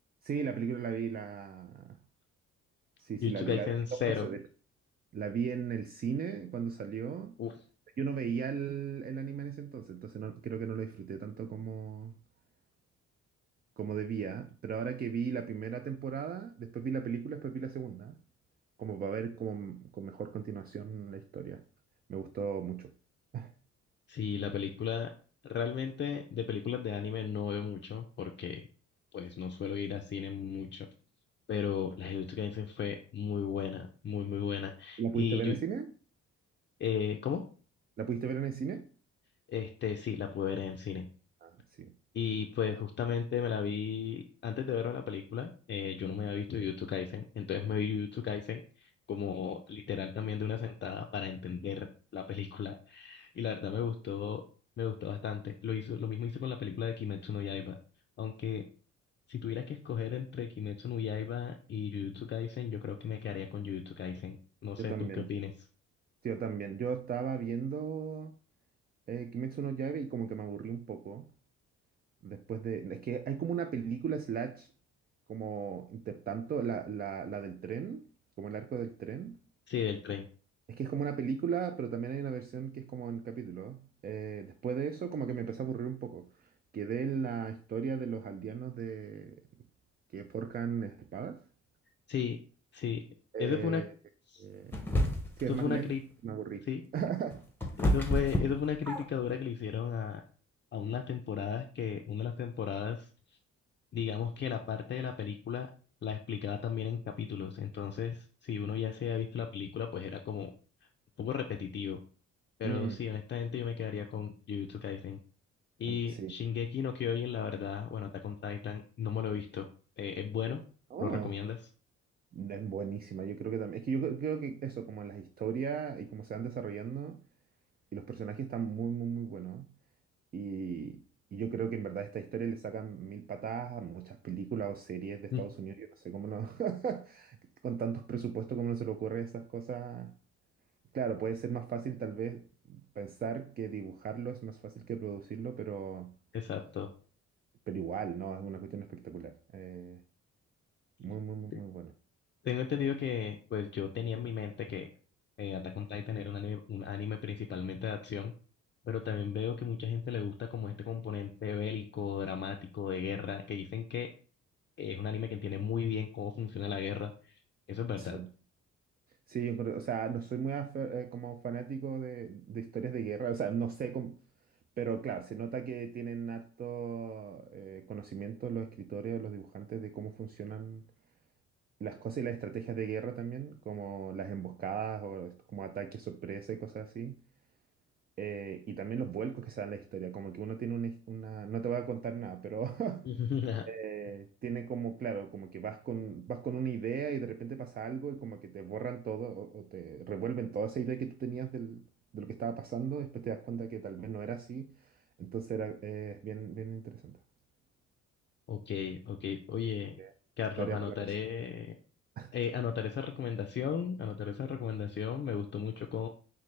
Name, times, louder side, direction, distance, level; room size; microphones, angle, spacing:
voice 1, 0.2-2.0 3.0-3.7 4.1-4.4 5.1-7.3 8.0-12.1 13.8-18.2 18.8-21.6 22.1-22.9 23.3-23.5 35.0-35.9 38.0-38.9 41.4-41.5 41.8-41.9 42.6-42.7 64.8-65.3 66.2-68.3 69.1-71.2 72.2-74.7 75.3-78.0 78.4-79.4 80.7-89.4 90.1-91.4 93.3-93.9 94.4-94.8 95.4-95.9 96.2-96.7 96.9-97.5 112.6-113.0 115.9-116.3 120.9-121.3 122.3-127.2 127.9-129.7 130.3-131.0 131.3-137.4 137.6-140.1 140.9-146.1 147.7-150.0 151.0-151.9 168.0-168.3 169.3-174.2 174.8-180.8 181.8-187.1 188.2-193.1 193.7-201.8 202.1-207.2 210.0-210.1 210.6-211.0 212.2-212.3, right 7 dB, 30° right, 0.4 m, -37 dB
voice 2, 3.2-4.3 7.4-7.5 24.1-25.1 25.4-28.6 29.1-30.9 31.5-35.6 36.8-37.4 39.5-41.1 42.1-51.9 52.1-54.4 54.8-57.8 58.2-58.6 59.3-65.5 79.7-80.3 92.1-92.4 92.7-93.0 93.4-93.8 94.3-94.4 95.5-96.0 96.7-96.8 97.8-100.2 100.7-103.1 103.9-105.7 106.0-110.5 111.2-112.0 112.6-115.2 115.8-119.7 120.0-120.6 121.0-121.6 135.3-135.4 146.3-146.9 151.0-151.1 151.5-151.6 152.4-154.9 155.4-158.3 158.8-164.1 164.8-167.4 167.7-168.2 193.1-193.7 208.5-210.0 210.4-211.8 212.3-216.1, left 8 dB, 40° left, 0.4 m, -35 dB
sound 1, 94.7-95.5 97.0-99.3, equal, 5° left, 0.8 m, -30 dB
5.7 x 2.1 x 3.2 m
cardioid pair, 90°, 30 cm